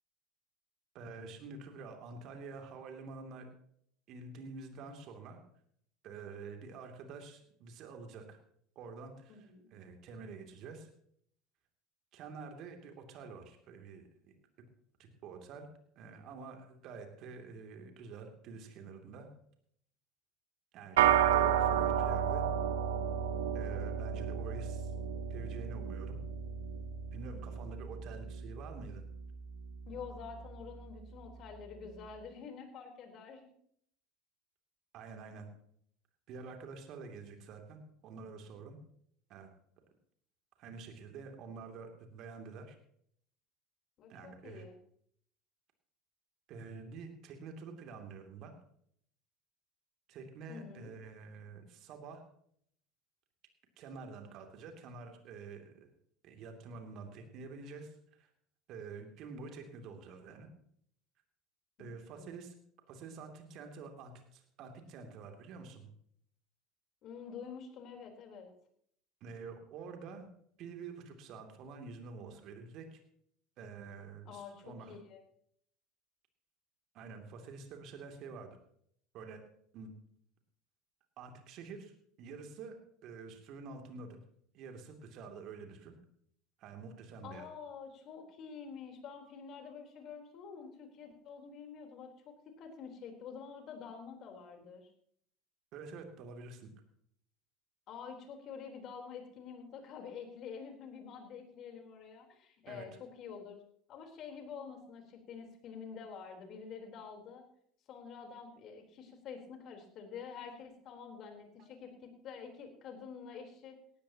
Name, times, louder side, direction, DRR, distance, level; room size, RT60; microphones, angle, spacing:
voice 1, 0.9-3.5 4.1-5.4 6.0-8.4 8.7-10.9 12.1-14.3 15.0-15.7 16.0-19.3 20.7-22.5 23.5-24.9 25.3-26.2 27.1-29.0 34.9-35.5 36.3-38.8 39.3-39.5 40.6-42.8 44.1-44.7 46.5-48.5 50.1-52.2 53.8-55.9 56.2-58.3 58.7-60.5 61.8-62.5 62.9-65.9 69.2-70.3 70.6-73.0 73.6-75.0 76.9-78.6 79.1-79.4 79.7-79.9 81.2-81.9 82.2-84.2 84.5-85.9 86.6-87.5 95.7-96.7 102.7-102.9 111.6-111.7, right 4 dB, 55° right, 4 dB, 2.8 m, -48 dB
voice 2, 9.3-9.7 29.9-33.5 44.0-44.8 50.5-50.9 61.8-62.3 67.0-68.5 74.3-75.2 87.2-94.9 97.9-103.6 103.9-107.4 107.9-113.8, left 6 dB, 50° left, 4 dB, 3.8 m, -48 dB
sound 1, 21.0-30.5, right 9 dB, 75° right, 1.1 m, -32 dB
18.0 x 15.5 x 2.9 m, 0.66 s
hypercardioid pair, 75°, 0 cm